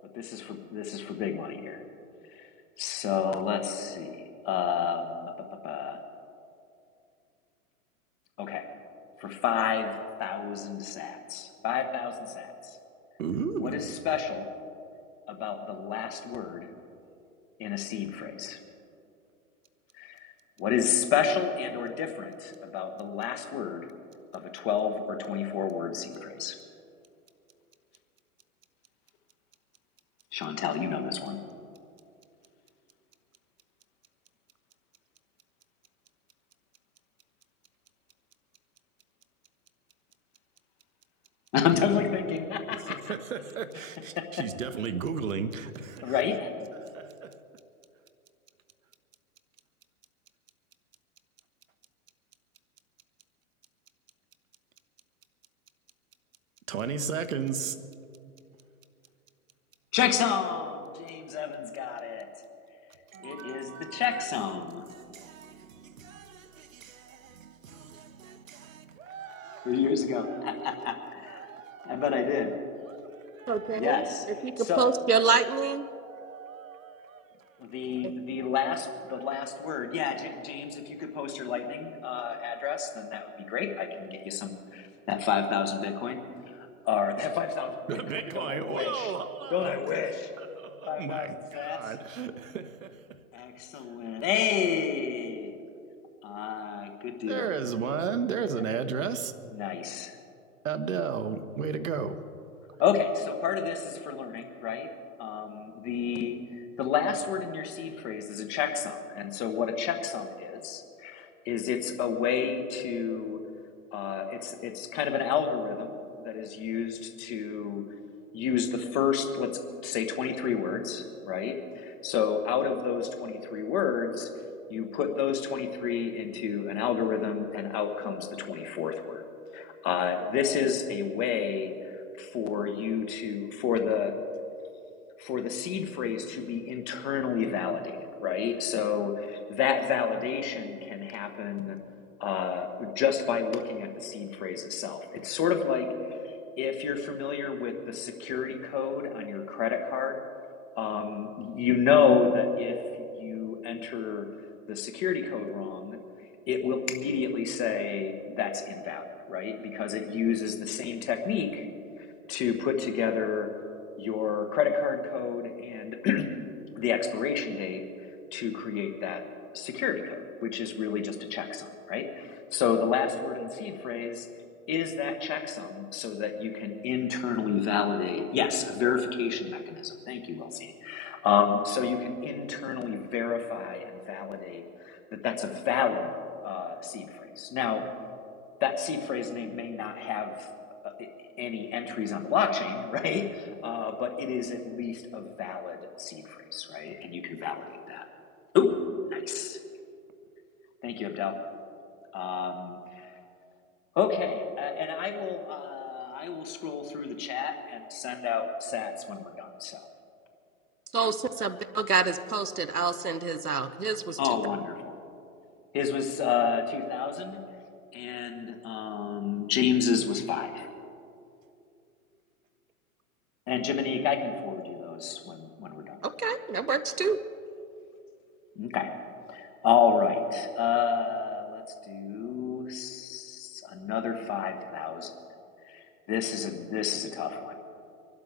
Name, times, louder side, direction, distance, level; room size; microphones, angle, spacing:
voice 1, 0.1-1.8 2.4-2.5 2.8-5.3 5.6-6.0 8.4-8.7 9.2-12.5 13.6-14.5 15.3-16.7 17.6-18.6 20.0-20.3 20.6-23.9 24.3-26.5 30.3-31.4 41.5-43.0 44.2-44.3 46.0-46.5 59.9-62.2 63.2-64.8 69.6-71.5 71.8-72.5 73.8-74.2 74.6-74.9 77.6-88.0 88.3-89.1 89.5-90.3 90.9-91.8 93.3-95.5 96.2-97.4 99.5-100.1 102.8-104.9 105.2-106.4 106.8-113.4 113.9-115.9 116.2-117.8 118.3-119.5 119.8-124.3 124.7-129.2 129.5-131.9 132.2-134.1 135.2-141.8 142.2-146.2 146.6-150.2 150.8-152.8 153.1-154.2 154.7-156.0 156.5-161.7 162.3-163.5 164.0-166.3 166.8-167.8 168.3-169.2 169.5-174.3 174.7-186.1 186.4-187.8 188.6-190.5 190.8-191.1 191.4-198.1 198.5-199.6 200.8-201.3 202.1-203.1 204.0-209.9 214.2-214.7 215.7-217.4 217.9-220.7 223.5-226.0 228.6-228.9 229.3-235.1 235.7-237.5, left 8 dB, 30° left, 1.2 m, -30 dB
voice 2, 13.2-13.9 42.7-46.2 46.8-47.3 56.7-57.8 63.1-64.2 64.9-70.9 71.2-72.1 72.8-73.8 75.8-77.2 77.9-78.0 78.4-78.5 79.2-79.3 87.9-89.8 90.4-93.0 97.3-99.3 100.6-102.2, right 6 dB, 60° right, 1.0 m, -35 dB
voice 3, 73.5-75.8 78.0-78.1 210.9-214.4 226.0-227.2, right 5 dB, 90° right, 0.8 m, -27 dB
25.0 x 12.0 x 3.4 m
figure-of-eight pair, 105°, 44 cm